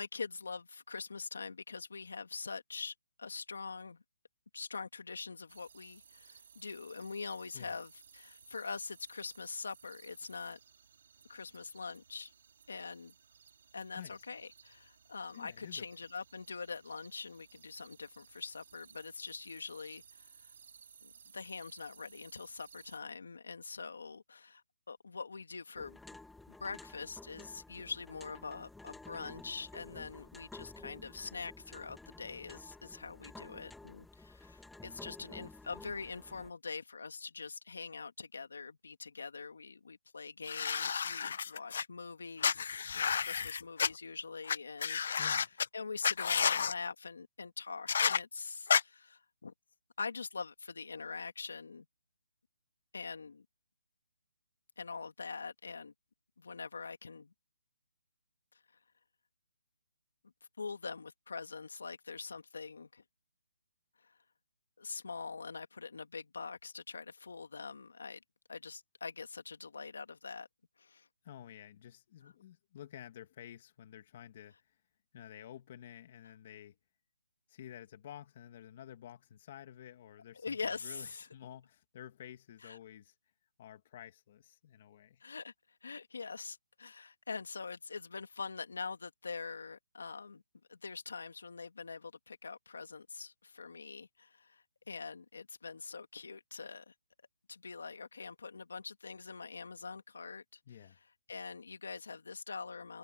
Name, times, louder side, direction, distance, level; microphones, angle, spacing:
voice 1, 0.0-4.0 4.5-10.6 11.3-12.3 12.7-13.1 13.7-20.5 21.0-24.6 24.9-26.0 26.5-45.5 45.7-49.5 50.0-51.9 52.9-53.4 54.8-55.9 56.4-57.3 60.6-63.0 64.0-64.1 64.8-68.2 68.5-70.5 70.8-71.1 80.4-81.3 82.6-82.8 85.2-85.5 85.8-90.4 90.7-96.9 97.5-100.4 101.3-103.0, left 4 dB, 75° left, 2.3 m, -44 dB
sound 1, 5.5-23.0, right 7 dB, 45° right, 4.3 m, -60 dB
voice 2, 15.3-15.9 45.2-45.5 71.2-74.8 75.1-76.8 77.5-83.1 83.6-85.2 100.7-101.0, left 11 dB, 25° left, 2.7 m, -51 dB
sound 2, 25.8-36.5, left 2 dB, ahead, 3.5 m, -53 dB
sound 3, 40.4-41.8 42.4-43.9 44.5-44.6 44.8-45.7 46.0-46.7 47.9-48.2 48.7-48.8, left 6 dB, 40° left, 0.4 m, -31 dB
hypercardioid pair, 175°, 0 cm